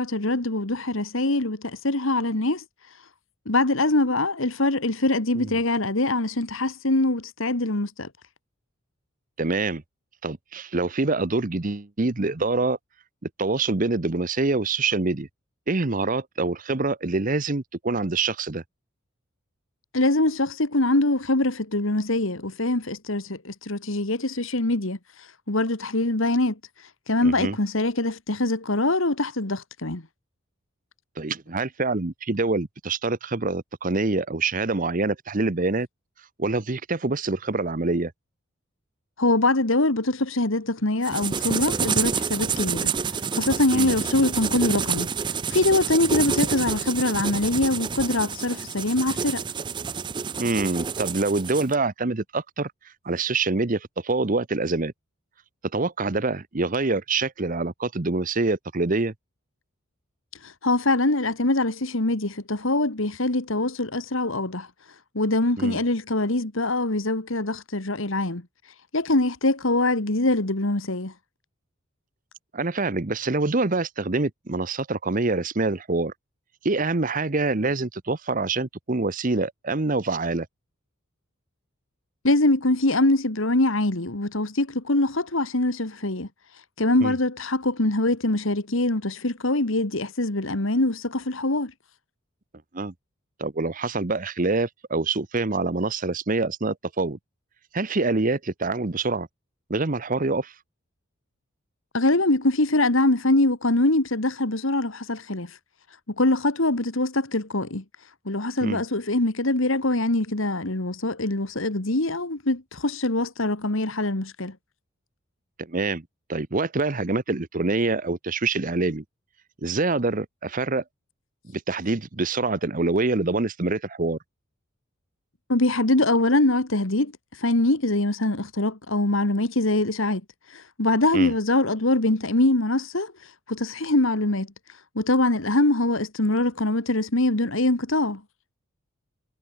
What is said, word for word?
الرد بوضوح الرسايل وتأثيرها على الناس. بعد الأزمة بقى الفر الفرق دي إمم. بتراجع الأداء علشان تحسّن وتستعد للمستقبل. تمام. طب لو في بقى دور جديد لإدارة للتواصل بين الدبلوماسية والسوشيال ميديا، إيه المهارات أو الخبرة اللي لازم تكون عند الشخص ده؟ لازم الشخص يكون عنده خبرة في الدبلوماسية وفاهم في استرات- استراتيجيات السوشيال ميديا وبرضه تحليل البيانات. كمان بقى اهم. يكون سريع كده في اتخاذ القرار وتحت الضغط كمان. طيب هل فعلًا في دول بتشترط خبرة تقنية أو شهادة معيّنة في تحليل البيانات والّا بيكتفوا بس بالخبرة العملية؟ هو بعض الدول بتطلب شهادات تقنية أو خبرة في إدارة حسابات كبيرة، خاصة يعني إمم. لو الشغل كان كله رقمي. في دول تانية كده بتركز على الخبرة العملية والقدرة على التصرف السريع مع الفرق. إمم. طب لو الدول بقى اعتمدت أكتر على السوشيال ميديا في التفاوض وقت الأزمات، تتوقع ده بقى يغيّر شكل العلاقات الدبلوماسية التقليدية؟ هو فعلا الاعتماد على السوشيال ميديا في التفاوض بيخلي التواصل أسرع وأوضح، وده ممكن إمم. يقلل الكواليس بقى ويزود كده ضغط الرأي العام، لكن يحتاج قواعد جديدة للدبلوماسية. أنا فاهمِك، بس لو الدول بقى استخدمت منصات رقمية رسمية للحوار، إيه أهم حاجة لازم تتوفر عشان تكون وسيلة آمنة وفعّالة؟ لازم يكون في أمن سيبراني عالي وتوثيق لكل خطوة عشان الشفافية. كمان إمم. برضه التحقق من هوية المشاركين وتشفير قوي بيدي إحساس بالأمان والثقة في الحوار. آه. طب ولو حصل بقى خلاف أو سوء فهم على منصة رسمية أثناء التفاوض، هل في آليات للتعامل بسرعة من غير ما الحوار يقف؟ غالبا بيكون في فرق دعم فني وقانوني بتتدخل بسرعة لو حصل خلاف، وكل خطوة بتتوثق تلقائي. ولو حصل بقى إمم. سوء فهم كده بيراجعوا يعني كده للوثائق الوثائق دي أو بتخش الواسطة الرقمية لحل المشكلة. تمام. طيب وقت بقى الهجمات الإلكترونية أو التشويش الإعلامي، إزاي أقدر أفرّق بالتحديد بسرعة الأولوية لضمان استمرارية الحوار؟ وبيحددوا أولا نوع التهديد فني زي مثلا الاختراق أو معلوماتي زي الإشاعات، وبعدها إمم. بيوزعوا الأدوار بين تأمين المنصة وتصحيح المعلومات. وطبعا الأهم هو استمرار القنوات الرسمية بدون أي انقطاع.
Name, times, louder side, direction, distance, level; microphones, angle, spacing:
voice 1, 0.0-2.6 3.5-8.1 19.9-26.6 27.1-30.0 39.2-42.9 43.3-45.1 45.5-49.4 60.4-64.7 65.1-68.4 68.9-71.1 82.2-86.3 86.8-91.7 101.9-105.6 106.2-107.8 108.3-114.6 125.5-127.1 127.4-130.2 130.5-133.1 133.5-134.5 135.0-138.2, left 2 dB, 65° left, 2.1 m, -23 dB
voice 2, 9.4-9.8 10.2-12.8 13.4-15.3 15.7-18.6 27.2-27.6 31.2-35.9 36.4-38.1 43.7-43.9 50.4-52.7 53.0-54.9 55.7-59.1 65.6-65.8 72.5-76.1 76.6-80.5 87.0-87.2 92.7-92.9 93.4-97.2 97.7-99.3 99.7-100.5 108.6-108.8 115.6-119.0 119.6-120.8 121.5-124.2 131.1-131.3, right 3 dB, 40° right, 0.9 m, -25 dB
sound 1, 41.0-51.8, right 6 dB, 20° right, 0.4 m, -28 dB
head